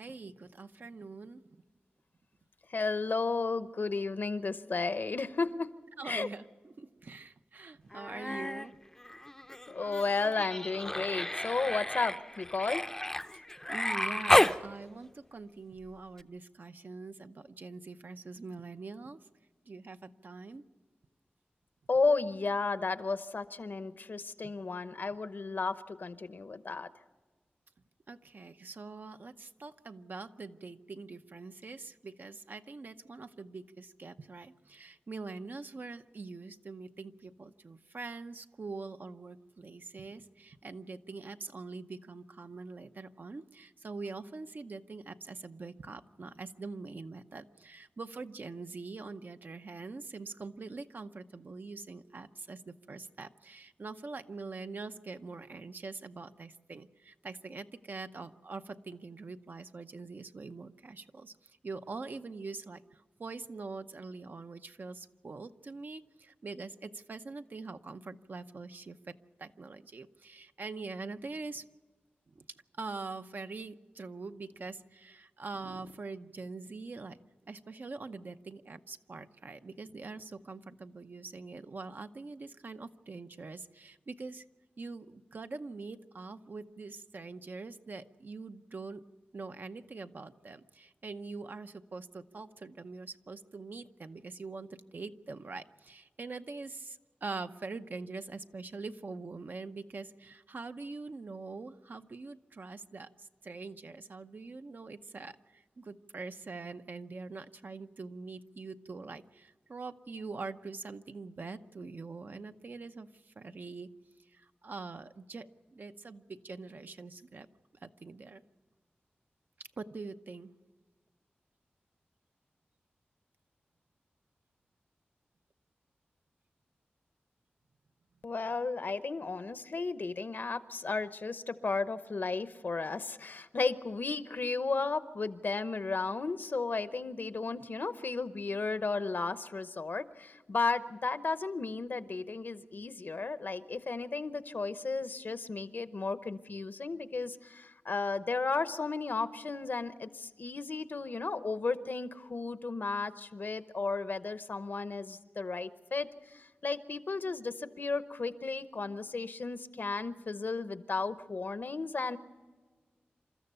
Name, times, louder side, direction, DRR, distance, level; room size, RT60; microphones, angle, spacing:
voice 1, 0.0-1.4 6.0-8.8 13.7-19.2 19.7-20.6 28.1-71.6 72.3-72.4 72.8-77.2 77.5-84.4 84.8-89.0 89.3-113.9 114.3-115.5 115.7-117.5 117.8-118.4 119.6-120.5, right 3 dB, 55° right, 8 dB, 0.7 m, -44 dB
voice 2, 2.7-5.7 6.0-6.3 9.7-12.9 21.9-26.9 128.2-162.2, left 4 dB, 60° left, 12 dB, 0.8 m, -34 dB
Human voice, 7.9-8.7 9.0-14.6 16.2-16.3, left 1 dB, 15° left, 0.6 m, -31 dB
28.5 x 13.5 x 6.8 m, 1.4 s
wide cardioid pair, 90°, 4 cm